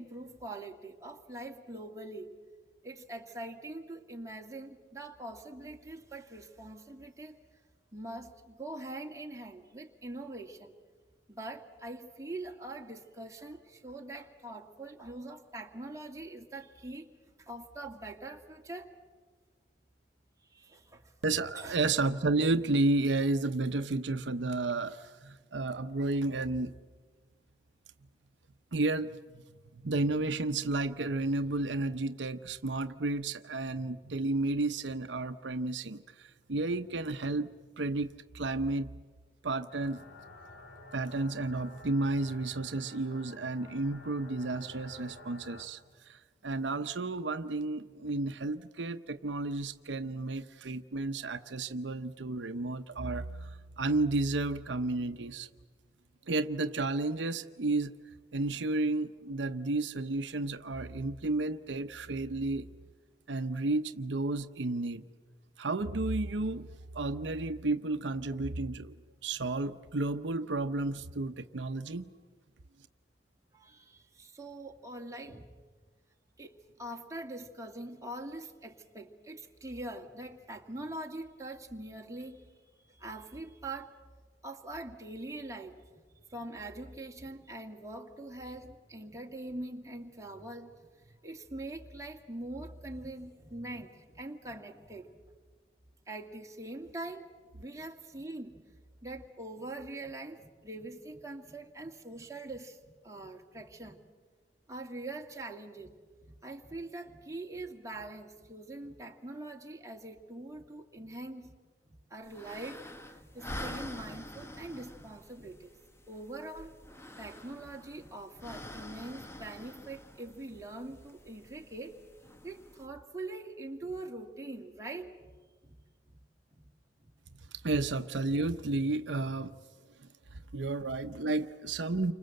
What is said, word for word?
improve quality of life globally. It's exciting to imagine the possibilities, but responsibility must go hand in hand with innovation. But I feel our discussion show that thoughtful use of technology is the key of the better future. Yes, yes, absolutely. A I is the better future for the uh, upgrowing, and here the innovations like renewable energy tech, smart grids, and telemedicine are promising. A I can help predict climate pattern patterns and optimize resources use and improve disastrous responses. And also, one thing in healthcare, technologies can make treatments accessible to remote or undeserved communities. Yet the challenges is ensuring that these solutions are implemented fairly and reach those in need. How do you ordinary people contributing to solve global problems through technology? So, uh, like it, after discussing all this aspect, it's clear that technology touches nearly every part of our daily life, from education and work to health, entertainment and travel. It's make life more convenient and connected. At the same time, we have seen that over reliance, privacy concern, and social distraction are real challenges. I feel the key is balance, using technology as a tool to enhance our life, staying mindful and responsibilities. Overall, technology offers immense benefit if we learn to integrate it thoughtfully into a routine, right? Yes, absolutely. Uh, you're right. Like some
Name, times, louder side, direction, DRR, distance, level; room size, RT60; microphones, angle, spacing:
voice 1, 0.0-2.3 2.8-7.4 7.9-10.8 11.3-17.1 17.4-18.9 20.5-21.1 21.5-21.8 73.5-75.5 76.4-82.5 82.8-83.9 84.4-86.0 86.3-95.2 96.1-97.3 97.5-98.6 99.0-104.0 104.7-105.9 106.2-111.5 111.8-112.8 113.1-115.8 116.1-116.8 117.2-122.0 122.4-125.2 125.6-125.7 126.5-126.6 127.0-127.1 130.3-130.4, right 2 dB, 20° right, 1 dB, 2.1 m, -43 dB
voice 2, 21.2-26.8 28.7-29.4 29.7-37.5 37.8-38.9 39.4-40.0 40.9-55.5 56.3-57.9 58.3-62.7 63.3-65.0 65.6-66.7 66.9-69.0 69.2-72.1 127.6-129.5 130.0-132.1, right 2 dB, 80° right, 9 dB, 0.8 m, -32 dB
sound 1, 39.7-45.6, left 2 dB, 70° left, 3.6 m, -51 dB
sound 2, 112.2-122.9, left 1 dB, 15° left, 1.2 m, -47 dB
29.5 x 25.5 x 7.8 m, 1.4 s
head